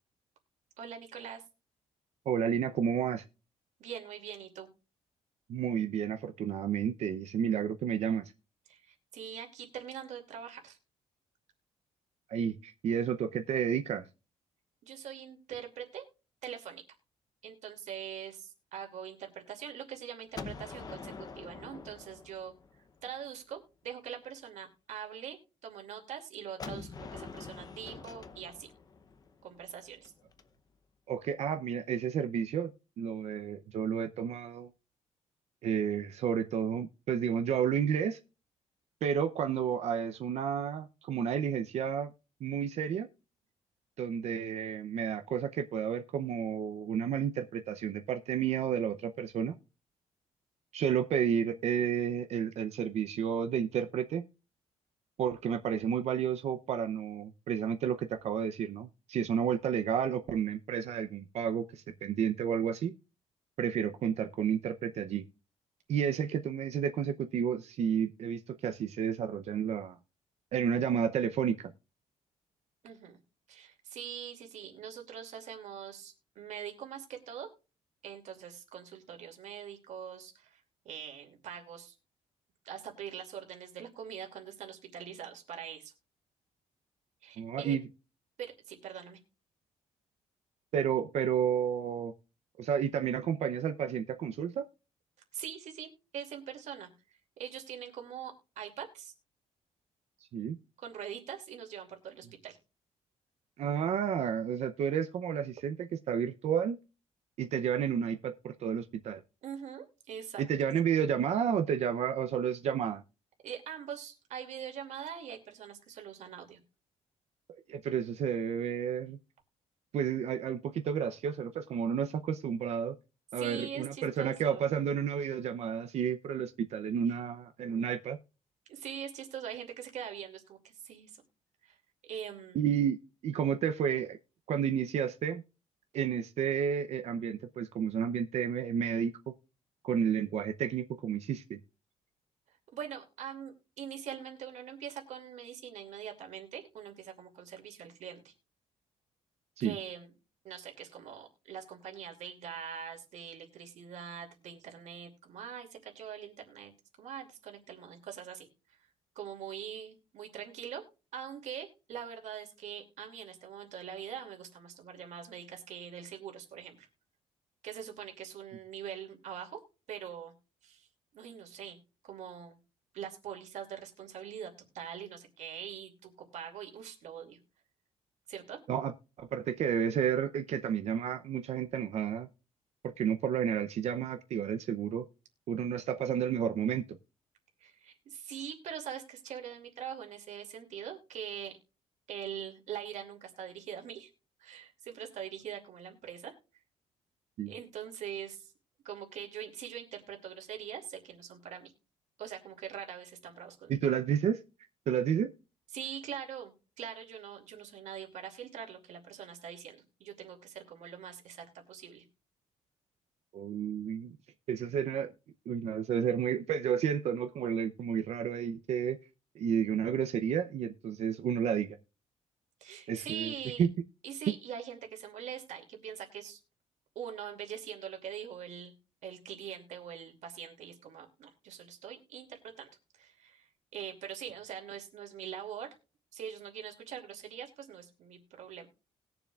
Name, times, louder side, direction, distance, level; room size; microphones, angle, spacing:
voice 1, 0.8-1.4 3.8-4.7 8.7-10.8 14.8-16.0 16.4-16.8 17.4-22.5 23.0-28.7 29.4-30.1 72.8-73.2 73.5-77.5 78.0-81.9 82.6-85.9 87.2-87.8 88.4-89.2 95.3-96.9 97.4-99.1 100.8-102.6 109.4-110.7 113.4-116.6 123.3-124.6 128.7-131.2 131.6-131.8 132.0-132.6 142.5-148.3 149.6-150.1 150.4-156.7 157.0-158.5 158.8-158.9 159.1-160.8 161.1-166.9 167.6-169.6 169.9-170.3 170.6-170.9 171.1-171.8 172.0-172.6 172.9-174.5 174.7-177.4 178.3-178.6 187.6-191.6 192.1-194.1 194.4-196.3 197.5-198.5 198.8-201.7 202.2-203.8 205.7-212.0 222.6-223.6 224.0-226.4 226.9-228.7 229.0-232.7 232.9-235.7 236.1-238.7, right 9 dB, 90° right, 2.6 m, -43 dB
voice 2, 2.3-3.2 5.5-8.3 12.3-14.1 31.1-32.7 33.0-34.7 35.6-38.2 39.0-42.1 42.4-43.1 44.0-49.5 50.7-54.2 55.2-62.9 63.6-65.3 65.9-70.0 70.5-71.7 87.4-87.9 90.7-92.1 92.6-94.7 100.3-100.6 103.6-105.8 106.1-106.8 107.4-109.2 110.4-113.0 117.7-119.2 119.9-122.9 123.3-128.2 132.5-133.0 133.2-134.2 134.5-135.4 135.9-139.3 139.8-141.6 149.6-149.7 178.7-178.9 179.3-182.3 183.0-185.1 185.5-186.8 197.4-197.5 203.7-204.4 204.9-205.3 213.3-214.1 214.5-215.1 215.5-219.0 219.4-221.8 222.9-223.3 223.6-223.7, right 8 dB, 65° right, 0.6 m, -31 dB
Gunshot gunfire, 20.3-23.2 26.6-30.4, left 5 dB, 30° left, 0.7 m, -45 dB
20.0 x 7.0 x 2.4 m
cardioid pair, 170°, 12 cm